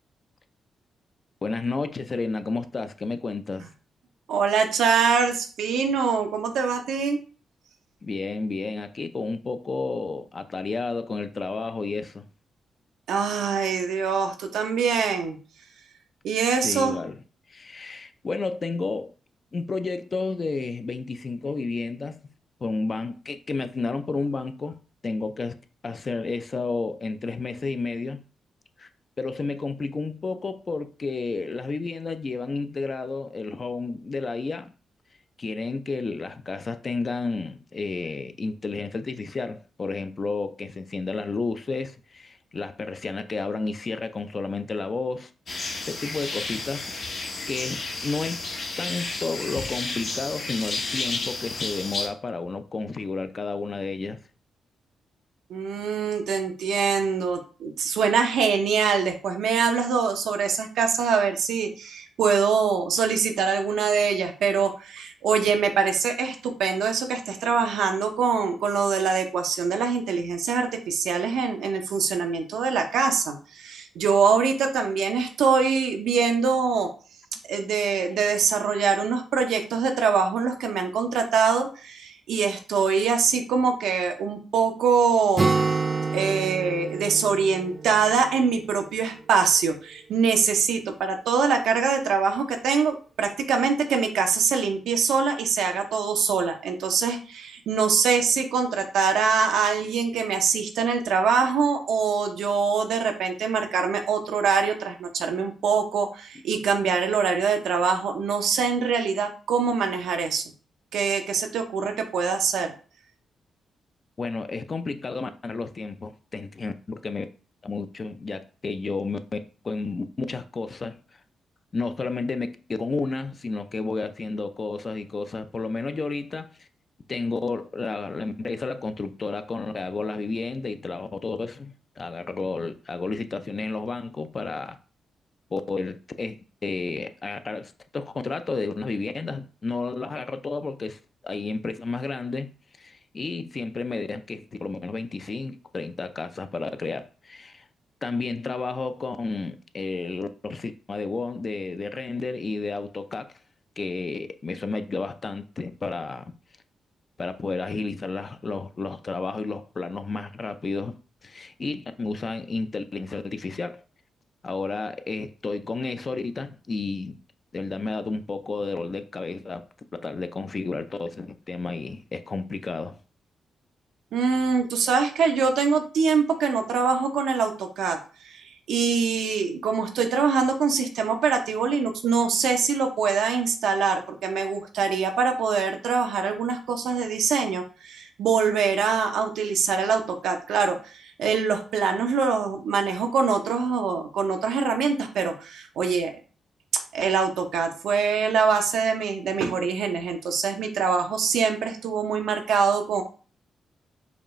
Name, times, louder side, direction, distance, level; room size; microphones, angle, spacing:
voice 1, 1.4-3.6 8.0-12.3 16.6-17.1 17.5-19.1 19.5-22.2 22.6-28.2 28.8-28.9 29.2-34.7 35.4-45.3 45.9-47.2 47.5-48.4 48.8-54.2 114.2-117.3 117.6-121.0 121.7-126.7 127.1-134.8 135.5-142.5 142.8-147.7 148.0-153.3 153.8-156.3 157.2-160.9 161.2-163.8 164.4-167.2 167.5-169.7 169.9-173.0, left 3 dB, 40° left, 0.4 m, -31 dB
voice 2, 4.3-7.2 13.1-15.4 16.2-17.0 55.5-76.9 77.5-85.5 86.1-110.4 110.9-112.7 174.1-178.0 178.2-196.1 196.7-203.0, right 5 dB, 85° right, 0.5 m, -24 dB
sound 1, 45.5-52.1, left 3 dB, 60° left, 0.9 m, -32 dB
Acoustic guitar, 85.4-89.1, right 4 dB, 30° right, 0.4 m, -28 dB
4.9 x 2.3 x 3.0 m
cardioid pair, 75°, 0 cm